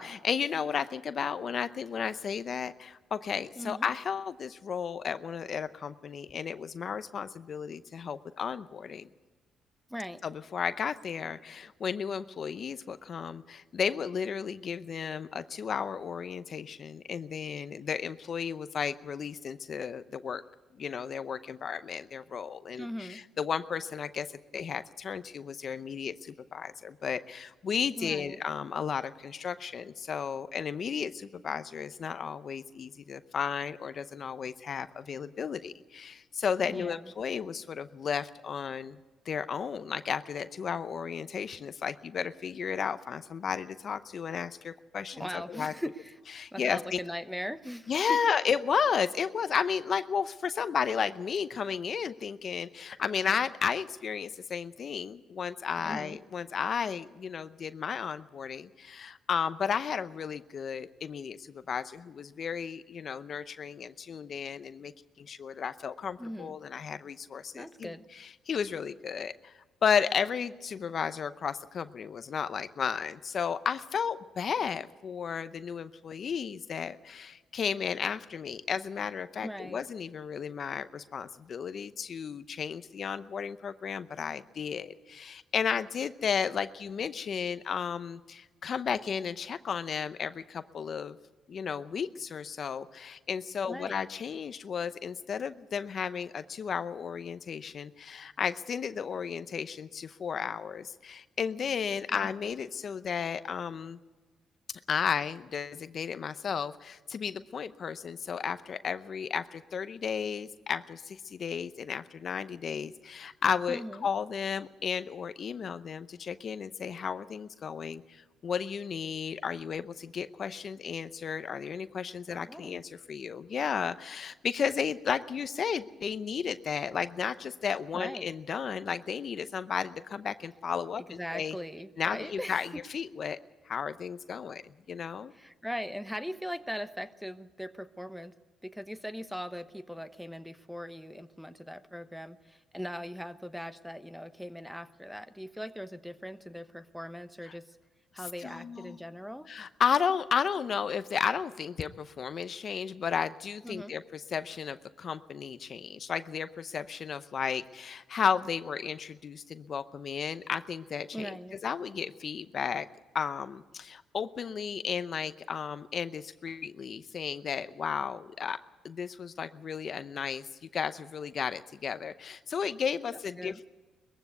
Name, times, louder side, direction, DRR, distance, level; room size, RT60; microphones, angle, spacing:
voice 1, 0.0-9.1 10.2-20.4 20.8-39.0 39.3-45.7 46.4-47.0 47.9-64.9 65.2-69.5 69.8-91.2 91.5-104.0 104.9-131.6 132.0-133.4 133.6-134.6 134.9-135.3 148.4-149.0 149.5-161.4 161.6-162.9 163.1-168.6 168.8-170.5 170.7-173.7, left 7 dB, 50° left, 12 dB, 0.7 m, -33 dB
voice 2, 3.6-3.9 9.9-10.2 22.8-23.2 28.0-28.4 36.6-37.1 45.1-46.2 46.5-47.9 55.8-56.2 66.2-66.6 67.5-68.1 79.4-79.9 93.7-93.9 102.1-102.3 113.7-114.1 122.3-122.8 127.9-128.3 131.0-132.7 135.3-138.3 138.6-147.8 148.1-149.5 153.6-153.9 161.1-161.6 173.1-173.6, equal, ahead, 11 dB, 1.0 m, -40 dB
20.5 x 15.5 x 8.1 m, 1.3 s
cardioid pair, 90°, 0 cm